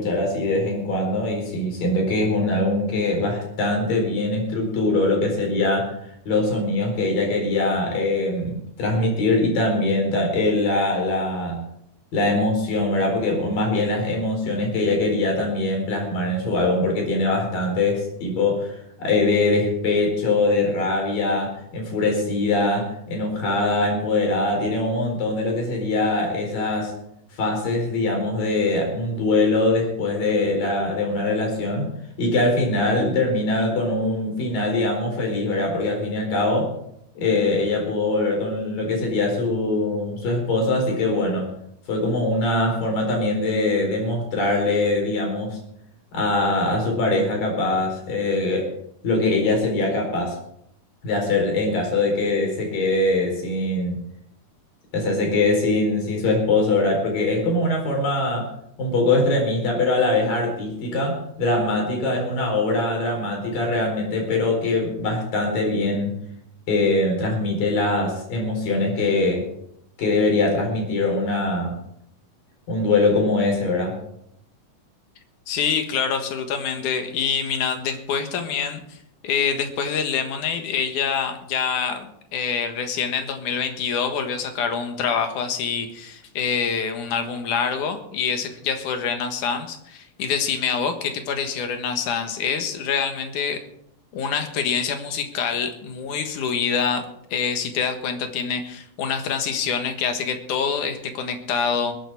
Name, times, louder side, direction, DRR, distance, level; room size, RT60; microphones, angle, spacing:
voice 1, 0.0-6.0 6.3-11.6 12.1-26.9 27.4-31.9 32.2-36.7 37.2-41.5 41.9-45.6 46.1-48.7 49.0-50.4 51.0-54.0 54.9-58.5 58.8-66.2 66.7-69.5 70.0-71.8 72.7-74.0, left 2 dB, 85° left, 1 dB, 6.0 m, -22 dB
voice 2, 75.5-79.0 79.2-93.6 94.1-97.0 97.3-101.9, left 6 dB, 70° left, 7 dB, 2.9 m, -26 dB
21.0 x 9.3 x 4.8 m, 0.74 s
omnidirectional pair, 3.8 m